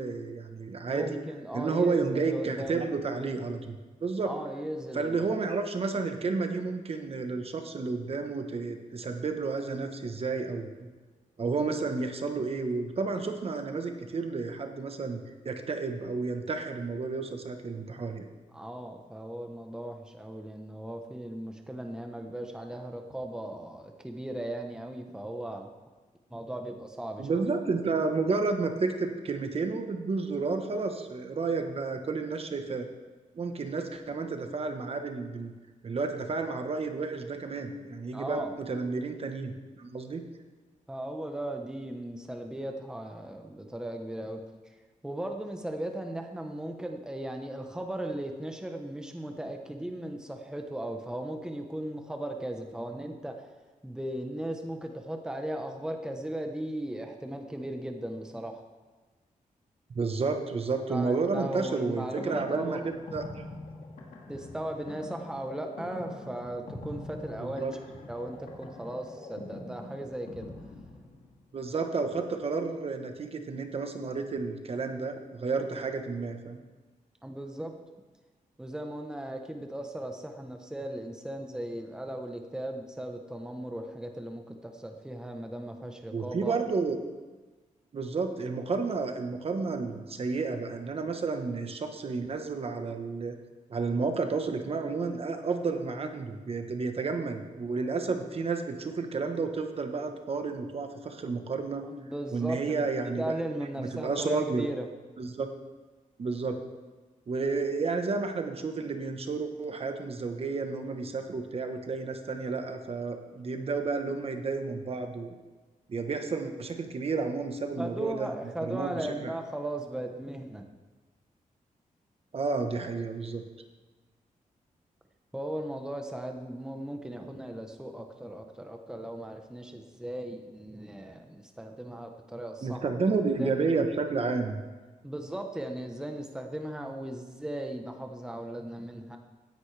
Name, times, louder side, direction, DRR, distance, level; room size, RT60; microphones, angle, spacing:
voice 1, 0.0-1.2 1.5-4.3 4.9-10.7 11.4-18.2 27.2-32.9 33.3-35.5 35.8-40.2 59.9-63.4 67.4-67.7 71.5-76.6 86.1-87.0 87.9-93.3 93.7-101.8 102.3-103.3 103.8-104.7 105.2-105.5 106.2-106.6 107.3-115.4 115.9-118.3 118.6-119.3 122.3-123.4 132.6-134.6, right 4 dB, 45° right, 6 dB, 1.1 m, -31 dB
voice 2, 0.9-2.8 4.2-5.3 18.5-25.7 26.3-27.4 38.1-38.5 40.9-44.4 45.0-53.5 53.8-58.6 60.9-62.9 64.3-67.7 68.1-70.6 77.2-77.7 78.6-86.5 101.8-104.8 117.8-120.7 125.3-133.0 133.4-133.5 135.0-139.2, right 1 dB, 5° right, 4 dB, 0.9 m, -37 dB
sound 1, 61.0-71.5, left 2 dB, 85° left, 2.2 m, -44 dB
16.5 x 10.5 x 3.4 m, 1.3 s
wide cardioid pair, 140°, 14 cm